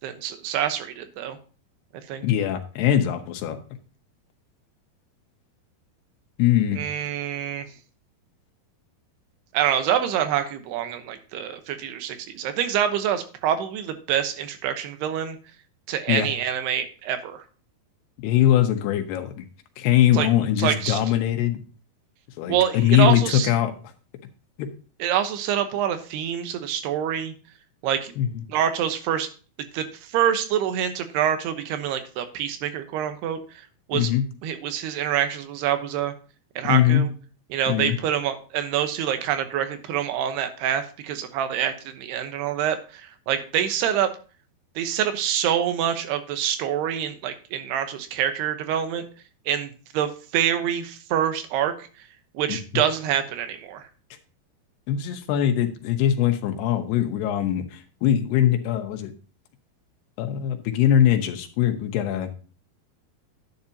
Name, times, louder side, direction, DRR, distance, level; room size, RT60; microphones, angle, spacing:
voice 1, 0.0-1.4 2.1-2.2 6.8-7.7 9.5-15.4 15.9-17.4 20.1-20.3 20.6-21.0 22.5-23.5 25.0-27.3 27.8-28.1 28.5-29.3 29.7-33.4 33.9-34.1 34.4-36.1 36.6-37.1 37.5-44.1 44.8-49.1 49.5-51.9 52.3-53.9, right 9 dB, 90° right, 8 dB, 3.1 m, -26 dB
voice 2, 2.2-3.6 6.4-6.8 16.1-16.3 18.2-19.4 19.8-21.6 22.4-23.7 24.6-24.7 28.2-28.3 33.9-34.2 36.6-37.1 37.7-38.0 52.5-52.6 54.9-59.1 60.2-62.3, left 11 dB, 85° left, 7 dB, 3.1 m, -21 dB
10.5 x 9.3 x 2.8 m, 0.38 s
omnidirectional pair, 4.5 m